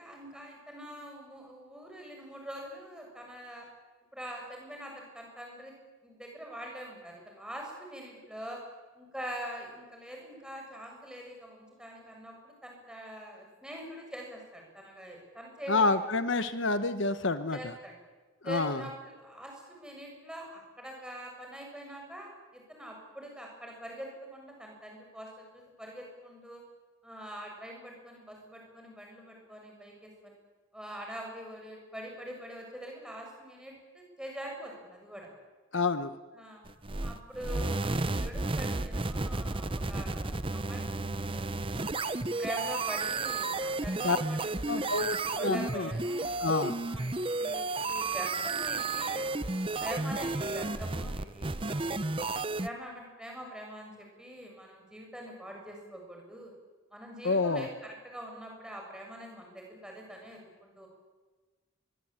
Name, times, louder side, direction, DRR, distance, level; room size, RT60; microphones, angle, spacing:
voice 1, 0.0-3.7 4.1-5.7 6.0-8.6 9.0-15.9 17.5-17.9 18.4-26.6 27.0-30.3 30.7-35.3 36.3-36.6 37.0-41.8 42.1-46.3 46.8-49.3 49.8-52.1 52.6-56.5 56.9-60.9, right 1 dB, 5° right, 0 dB, 7.0 m, -44 dB
voice 2, 15.7-17.7 18.5-18.8 35.7-36.1 44.0-44.2 44.7-45.9 46.4-46.8 57.2-57.7, left 3 dB, 65° left, 11 dB, 1.1 m, -28 dB
sound 1, 36.7-52.7, right 3 dB, 25° right, 0.8 m, -32 dB
24.5 x 22.5 x 8.9 m, 1.3 s
head